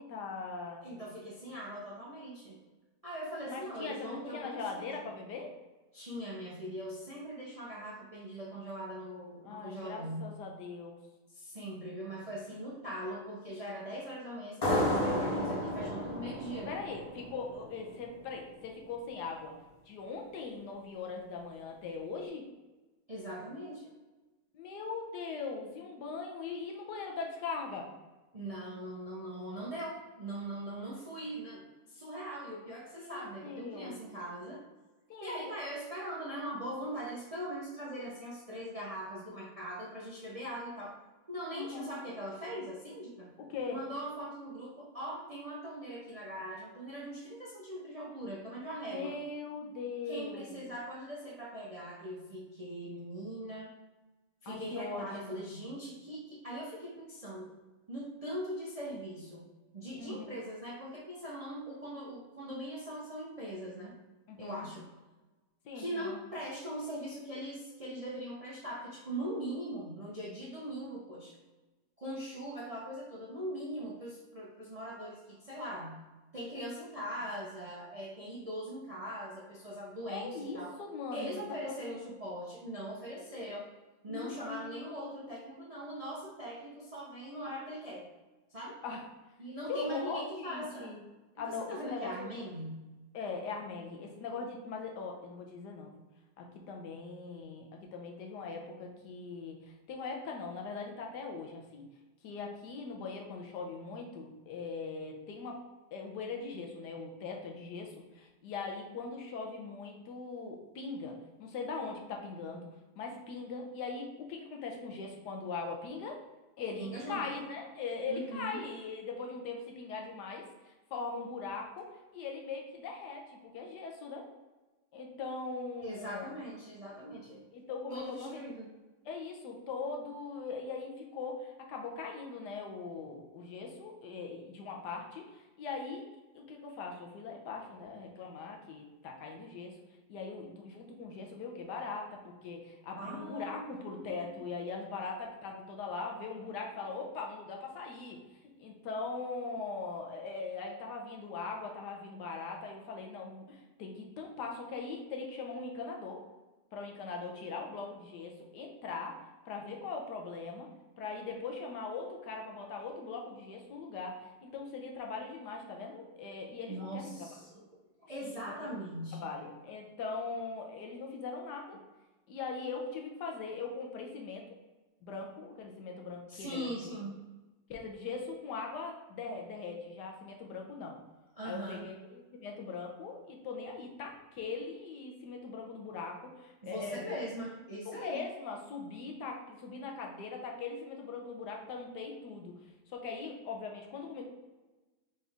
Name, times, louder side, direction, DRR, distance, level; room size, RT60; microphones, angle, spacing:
voice 1, 0.0-0.9 3.5-5.5 9.4-11.0 16.7-19.5 19.9-22.4 24.5-27.9 33.0-33.9 35.1-35.5 41.5-41.9 43.4-43.8 48.9-50.7 54.5-55.4 60.0-60.2 64.3-64.7 65.6-66.2 80.1-81.9 84.1-85.2 88.8-89.1 89.7-91.0 91.4-92.3 93.1-95.9 96.4-99.6 99.9-101.9 102.2-105.6 105.9-112.7 113.0-116.2 116.6-121.9 122.1-124.2 124.9-126.3 127.5-128.4 129.0-135.3 135.6-136.0 136.3-139.8 140.1-148.2 148.6-156.2 156.7-159.2 159.4-160.7 161.0-167.3 168.2-168.3 169.2-171.8 172.3-174.4 175.0-177.0 177.7-181.0 181.4-187.2 187.9-192.5 192.9-194.2, left 4 dB, 85° left, 1 dB, 1.4 m, -40 dB
voice 2, 0.8-2.6 3.0-4.9 5.9-10.3 11.3-16.8 23.1-23.9 28.3-34.6 35.2-41.0 41.3-43.3 43.7-49.1 50.1-53.7 54.4-57.5 57.9-59.4 59.7-63.9 64.4-64.9 65.7-71.4 72.0-76.0 76.3-80.8 81.1-83.6 84.0-88.1 88.5-88.8 89.4-90.9 91.3-92.8 98.5-98.6 116.8-117.4 118.1-118.6 125.8-127.4 127.9-128.7 143.0-144.4 166.7-167.7 168.1-169.3 176.3-177.2 181.3-181.8 186.6-188.2, right 1 dB, 45° right, -5 dB, 0.5 m, -41 dB
sound 1, 14.6-17.9, left 1 dB, 40° left, 0.6 m, -32 dB
4.1 x 3.7 x 3.4 m, 1.1 s
omnidirectional pair, 1.8 m